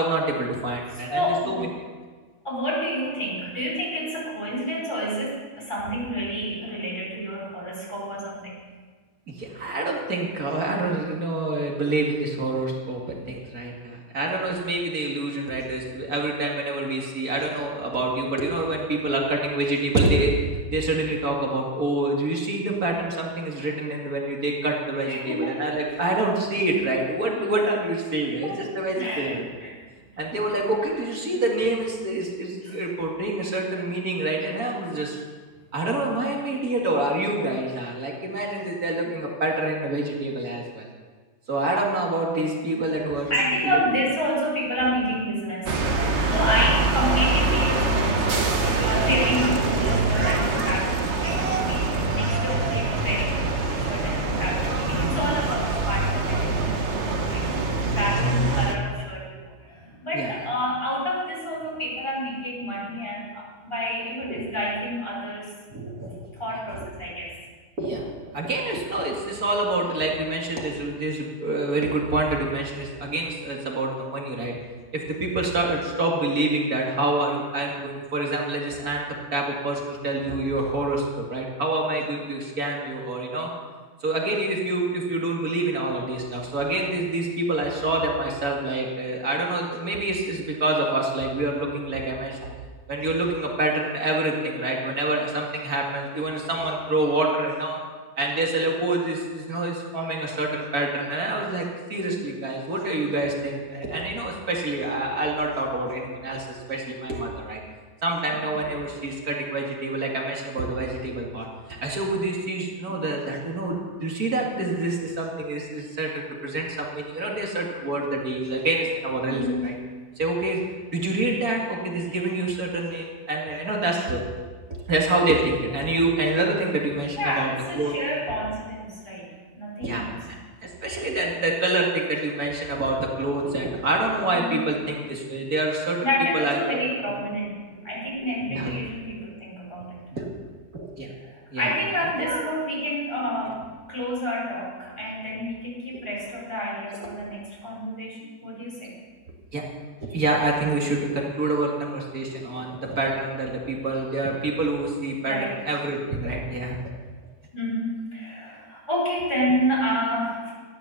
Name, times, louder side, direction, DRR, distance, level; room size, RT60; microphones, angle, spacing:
voice 1, 0.0-1.7 9.4-20.3 20.7-29.5 30.2-35.2 35.7-40.9 41.5-43.3 43.6-43.8 46.6-46.8 52.5-52.7 58.1-58.3 60.1-60.3 64.4-64.5 65.7-66.3 67.8-68.1 68.3-74.5 74.9-83.5 84.0-92.6 92.9-97.8 98.2-107.6 108.0-119.7 120.2-120.6 120.9-124.2 124.7-128.0 129.8-130.1 130.6-136.1 136.3-137.2 138.5-138.7 140.1-140.3 140.7-141.1 141.5-141.7 142.2-142.5 149.5-149.7 150.0-156.8, right 2 dB, 65° right, -1 dB, 2.7 m, -27 dB
voice 2, 1.1-1.7 2.4-8.5 25.1-25.7 28.2-28.6 29.0-29.7 32.6-32.8 43.3-45.9 46.1-65.5 66.4-67.3 108.2-108.4 119.3-119.7 127.2-129.3 129.5-130.2 134.3-134.7 136.0-137.5 137.8-140.0 141.1-143.6 143.9-148.9 152.3-152.4 155.2-155.6 157.5-160.5, equal, 15° left, -5 dB, 5.0 m, -29 dB
sound 1, 45.7-58.8, right 3 dB, 50° right, 1.4 m, -24 dB
13.5 x 10.5 x 6.8 m, 1.4 s
omnidirectional pair, 1.7 m